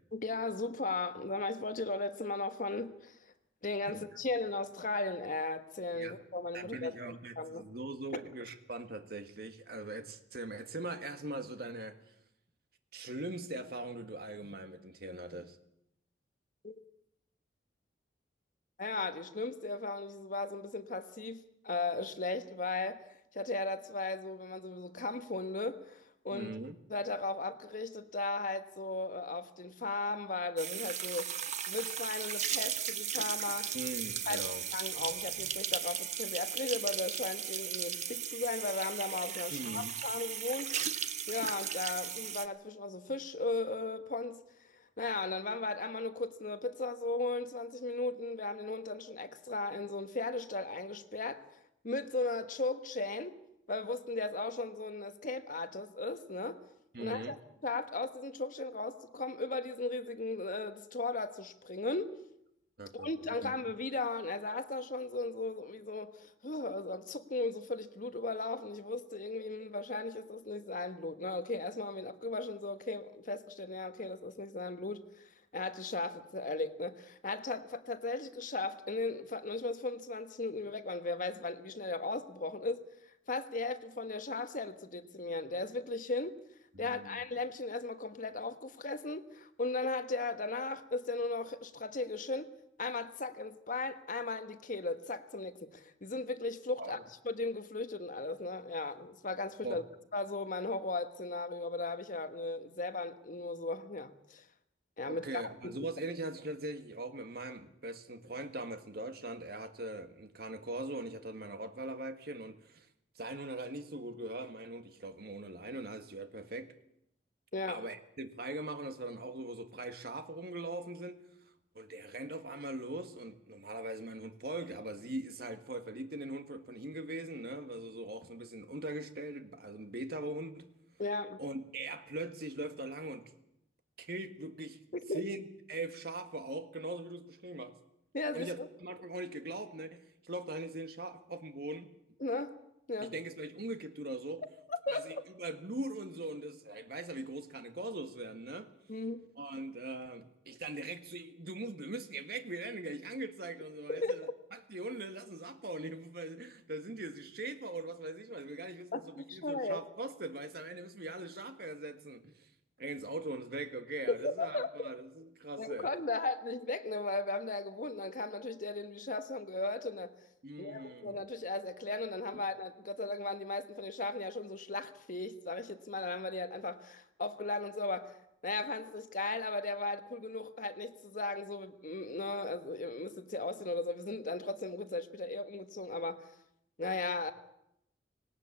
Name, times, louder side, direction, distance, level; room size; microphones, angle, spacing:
voice 1, 0.1-3.2 3.6-7.7 16.6-16.8 18.8-23.1 23.3-26.5 26.9-31.3 31.7-33.7 34.3-34.4 34.7-40.8 41.3-44.4 44.7-51.4 51.8-53.4 53.7-56.6 57.0-57.4 57.6-62.1 62.9-75.1 75.5-82.8 83.3-86.4 86.8-92.5 92.8-97.0 97.2-99.8 100.1-104.4 105.0-105.7 117.5-117.8 131.0-131.4 135.1-135.2 138.1-138.7 142.2-142.6 142.9-143.1 144.7-145.1 148.9-149.3 153.9-154.3 158.9-159.8 164.1-164.9 165.6-170.1 170.6-178.1 178.4-186.3 186.8-187.3, left 3 dB, 50° left, 1.2 m, -36 dB
voice 2, 6.5-12.1 12.9-15.6 26.3-26.8 33.7-34.6 39.5-39.9 56.9-57.4 62.8-63.1 63.4-63.6 86.7-87.2 96.8-97.0 99.6-99.8 105.1-112.9 113.2-116.7 117.7-121.2 121.8-130.7 131.4-133.3 134.0-134.8 135.1-137.7 138.3-141.9 143.0-144.4 144.9-148.7 149.4-154.3 154.5-162.5 162.8-165.9 170.4-171.2 172.3-172.4, right 2 dB, 60° right, 1.8 m, -41 dB
sound 1, 30.6-42.5, right 9 dB, 40° right, 1.0 m, -36 dB
18.5 x 18.5 x 8.6 m
head